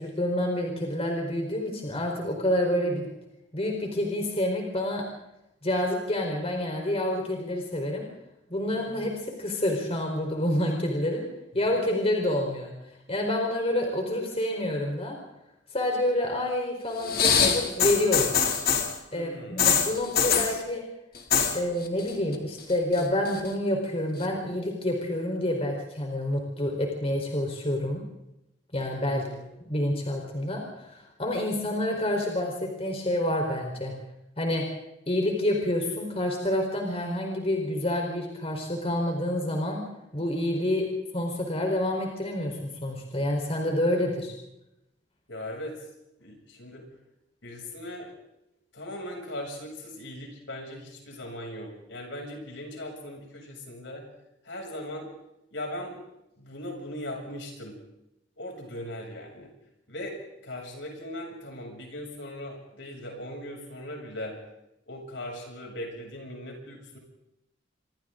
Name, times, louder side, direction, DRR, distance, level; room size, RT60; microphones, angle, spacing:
voice 1, 0.0-3.0 3.5-5.0 5.6-8.0 8.5-11.2 11.5-12.7 13.1-15.2 15.7-18.3 19.1-20.8 21.5-28.0 28.7-29.3 29.7-30.9 31.2-33.9 34.4-34.7 35.1-39.8 40.1-40.9 41.1-44.3, left 1 dB, 35° left, 1 dB, 4.4 m, -28 dB
voice 2, 8.6-9.0 19.1-19.7 29.1-29.5 45.3-45.8 46.2-46.9 47.4-48.1 48.7-54.0 54.4-55.1 55.5-56.0 56.4-57.8 58.4-59.5 59.9-60.2 60.4-64.4 64.9-67.0, left 1 dB, 75° left, 1 dB, 7.4 m, -39 dB
sound 1, 17.0-19.0 19.6-20.6 21.1-21.6 21.8-22.3 22.7-23.5 24.2-24.3, left 7 dB, 55° left, 3.0 m, -24 dB
27.0 x 25.0 x 3.9 m, 0.87 s
head